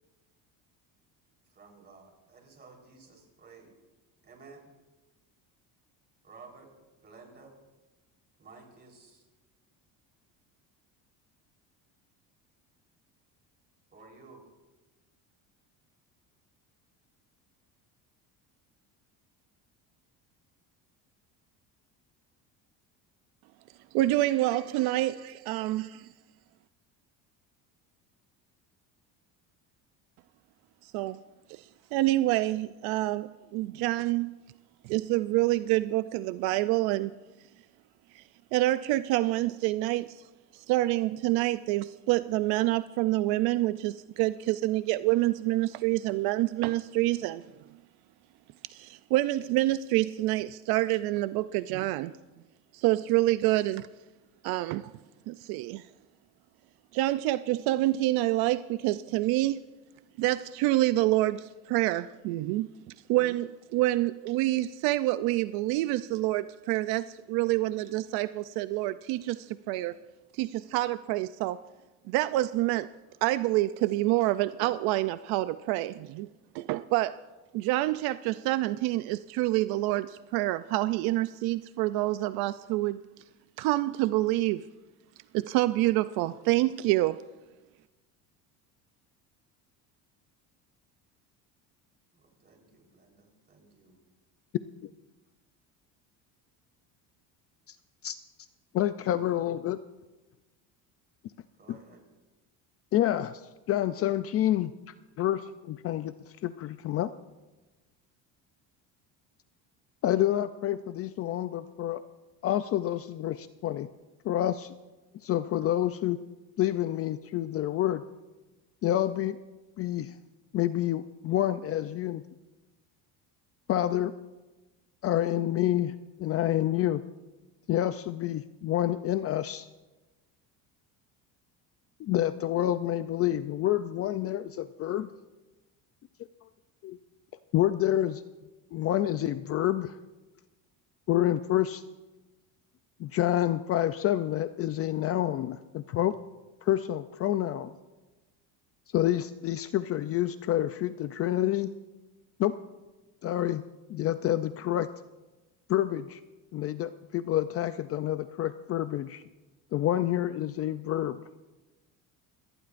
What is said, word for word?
from God. That is how Jesus prayed. Amen. Robert, Glenda, Mike is for you. We're doing well tonight. Um, so anyway, uh, John is a really good book of the Bible, and at our church on Wednesday nights, starting tonight, they've split the men up from the women, which is good because then you get women's ministries and men's ministries. And women's ministries tonight started in the book of John. So it's really good. And um, let's see. John chapter seventeen I like because to me, that's truly the Lord's Prayer. Mm-hmm. When when we say what we believe is the Lord's Prayer, that's really when the disciples said, Lord, teach us to pray, or teach us how to pray. So that was meant, I believe, to be more of an outline of how to pray. Mm-hmm. But John chapter seventeen is truly the Lord's Prayer, how he intercedes for those of us who would come to believe. It's so beautiful. Thank you. Thank you, Glenda. Thank you. Can I cover a little bit? Go ahead. Yeah, John seventeen, verse, I'm trying to get the scripture to come up. I do not pray for these alone, but for also those in verse twenty, for us, so for those who believe in me through their word, they all be, be may be one as you, Father, are in me and I in you. They also be one in us, that the world may believe. The word one there is a verb. The word there is one is a verb. We're in First John five seven. That is a noun, a pro, personal pronoun. So these these scriptures are used to try to refute the Trinity. Nope, sorry, you have to have the correct verbiage, and they do, people that attack it don't have the correct verbiage. The one here is a verb.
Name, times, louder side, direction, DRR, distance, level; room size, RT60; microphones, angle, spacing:
voice 1, 1.5-3.7 4.2-4.7 6.2-6.7 7.0-7.6 8.4-9.2 13.9-14.5 92.1-94.0 101.6-102.1, right 4 dB, 25° right, 1 dB, 4.1 m, -53 dB
voice 2, 23.9-26.1 30.8-31.2 31.5-31.6 31.9-34.3 34.8-37.1 38.1-38.2 38.5-40.2 40.5-47.4 48.7-52.1 52.7-53.9 54.4-54.9 55.3-55.9 56.9-59.6 60.2-69.9 70.3-71.6 72.1-72.9 73.2-76.3 76.5-77.1 77.5-83.0 83.6-84.6 85.3-87.2, right 17 dB, 75° right, 14 dB, 0.5 m, -27 dB
voice 3, 98.7-99.8 101.7-101.8 102.9-103.4 103.7-106.1 106.4-107.1 110.0-112.0 112.4-113.9 114.2-114.7 115.2-116.2 116.6-118.0 118.8-119.4 119.8-120.2 120.5-122.2 123.7-124.1 125.0-125.9 126.2-127.0 127.7-129.7 132.0-135.1 136.8-137.0 137.5-138.2 138.7-140.0 141.1-141.8 143.0-146.2 146.6-147.8 148.9-151.7 152.4-152.6 153.2-153.6 153.9-154.9 155.7-156.2 156.5-159.2 159.7-161.3, left 12 dB, 40° left, 12 dB, 0.4 m, -28 dB
26.0 x 18.0 x 2.5 m, 1.1 s
cardioid pair, 145°, 37 cm